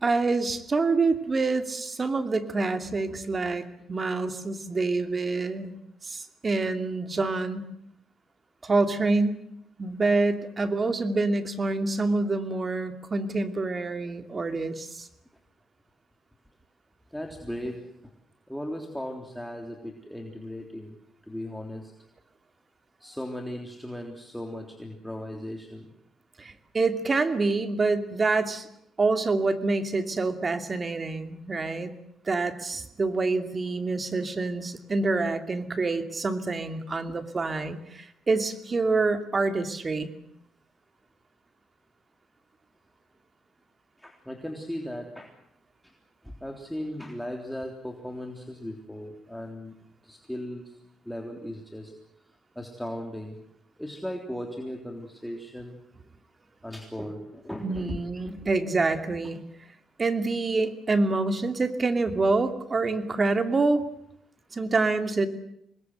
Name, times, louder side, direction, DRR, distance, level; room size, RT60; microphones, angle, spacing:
voice 1, 0.0-7.7 8.6-9.4 9.8-15.1 26.4-28.7 29.0-31.9 32.3-40.1 57.6-59.4 60.0-63.8 64.5-65.3, right 3 dB, 35° right, 8 dB, 2.6 m, -26 dB
voice 2, 17.1-18.1 18.5-21.0 21.2-21.9 23.0-25.9 44.0-45.3 45.8-45.9 46.2-49.7 50.0-50.8 51.1-51.9 52.6-53.4 53.8-55.8 56.6-58.0, equal, 5° left, 2 dB, 3.5 m, -37 dB
26.0 x 21.0 x 8.0 m, 0.76 s
cardioid pair, 90°, 0 cm